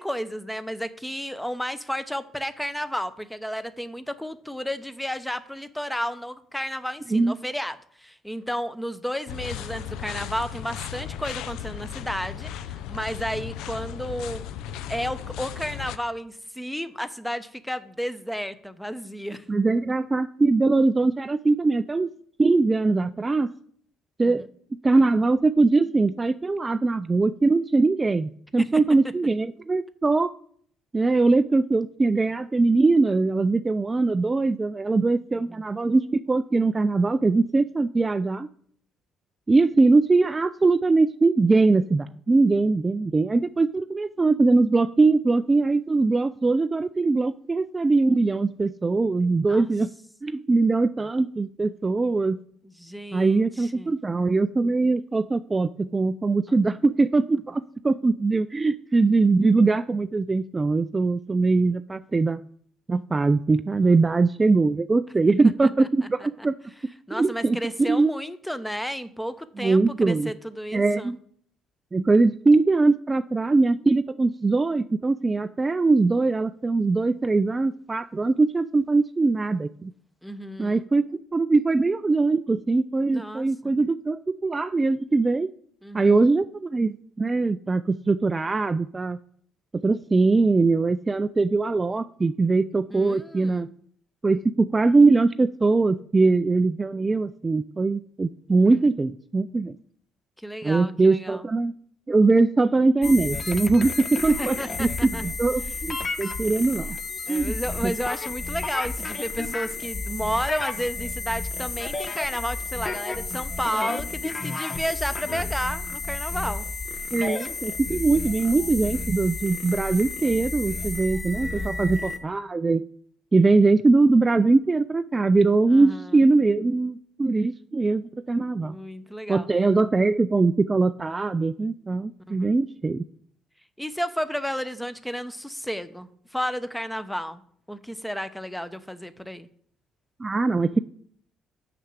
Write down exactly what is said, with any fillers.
coisas, né? Mas aqui o mais forte é o pré-carnaval, porque a galera tem muita cultura de viajar para o litoral no carnaval em si, no feriado. Então, nos dois meses antes do carnaval, tem bastante coisa acontecendo na cidade, mas aí quando é o, o carnaval em si, a cidade fica deserta, vazia. Mas é engraçado que Belo Horizonte era assim também. Até uns quinze anos atrás, carnaval você podia, assim, sair pelado na rua que não tinha ninguém. Absolutamente ninguém. Começou, né? Eu lembro que eu tinha ganhado a menina, elas me tem um ano, dois, ela adoeceu no carnaval, a gente ficou aqui no carnaval, que a gente sempre sabe viajar. E assim, não tinha absolutamente ninguém na cidade. Ninguém, ninguém, ninguém. Aí depois tudo começou, né? Fazendo os bloquinhos, bloquinhos, aí os blocos hoje, agora tem bloco que recebe um milhão de pessoas, dois milhões, um milhão e tantos de pessoas. Gente. Aí é aquela confusão. E eu sou meio claustrofóbica com, com a multidão, porque eu não gosto de, de, de, de lugar com muita gente, não. Eu sou, sou meio, já passei da, da fase, assim, sabe? A idade chegou, já gostei. Nossa, mas cresceu muito, né? Em pouco tempo muito. Crescer tudo isso. É, é coisa de quinze anos para trás. Minha filha está com dezoito, então, assim, até uns dois, ela tem uns dois, três anos, quatro anos, não tinha absolutamente nada aqui. Uhum. Aí foi, foi, foi bem orgânico, assim, foi, foi coisa do próprio popular mesmo que veio. Uhum. Aí hoje já está mais, né? Está estruturado, está patrocínio. Esse ano teve o Alok, que veio e tocou uhum. aqui na. Foi tipo quase um milhão de pessoas que ele reuniu, assim, foi, foi muita gente, muita gente. Que legal, eu que legal. Pela, eu vejo só pela internet, eu não vou estou querendo não. É, mas, eu, mas eu acho muito legal isso de ver pessoas que moram, às vezes, em cidade que também tem carnaval, tipo, sei lá, a galera de São Paulo que decide viajar para B H no carnaval. É, aqui tem muito, vem muita gente do, do Brasil inteiro, você vê, né, o pessoal faz reportagem. E vem gente do, do Brasil inteiro para cá, virou um uhum. destino mesmo, turístico mesmo para carnaval. Muito legal. Hotéis, hotéis ficam, ficam lotados, então, uhum. bem cheio. E se eu for para Belo Horizonte querendo sossego, fora do carnaval, o que será que é legal de eu fazer por aí? Ah, não, aqui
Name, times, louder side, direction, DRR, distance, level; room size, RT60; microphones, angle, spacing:
voice 1, 0.0-14.4 14.9-19.4 24.2-24.4 28.6-28.8 35.5-35.6 49.4-49.7 52.6-54.0 56.5-56.7 63.8-64.2 65.4-65.9 66.4-66.5 67.1-71.1 80.2-80.9 83.1-83.7 85.8-86.3 92.9-93.7 98.6-98.7 100.4-101.5 104.4-105.2 107.3-116.7 121.5-122.0 125.7-126.2 128.6-129.5 132.3-132.6 133.8-137.4 137.7-139.5, equal, 5° left, 12 dB, 0.9 m, -32 dB
sound 1, 9.3-16.0, left 10 dB, 70° left, 0.4 m, -36 dB
voice 2, 19.5-22.1 22.4-23.5 24.2-24.5 24.8-30.3 30.9-38.5 39.5-49.9 50.2-52.4 53.1-62.4 62.9-66.5 67.1-68.2 69.6-70.3 70.7-71.2 71.9-79.9 80.6-81.1 81.3-85.5 85.9-89.2 89.7-93.7 94.2-99.7 100.6-101.7 102.1-107.0 107.3-107.5 107.8-107.9 117.1-122.9 123.3-128.8 129.3-133.0 140.2-140.8, right 3 dB, 25° right, 13 dB, 0.3 m, -22 dB
sound 2, 103.0-122.2, left 3 dB, 35° left, 1.0 m, -32 dB
6.4 x 5.9 x 6.6 m, 0.62 s
hypercardioid pair, 50°, 0 cm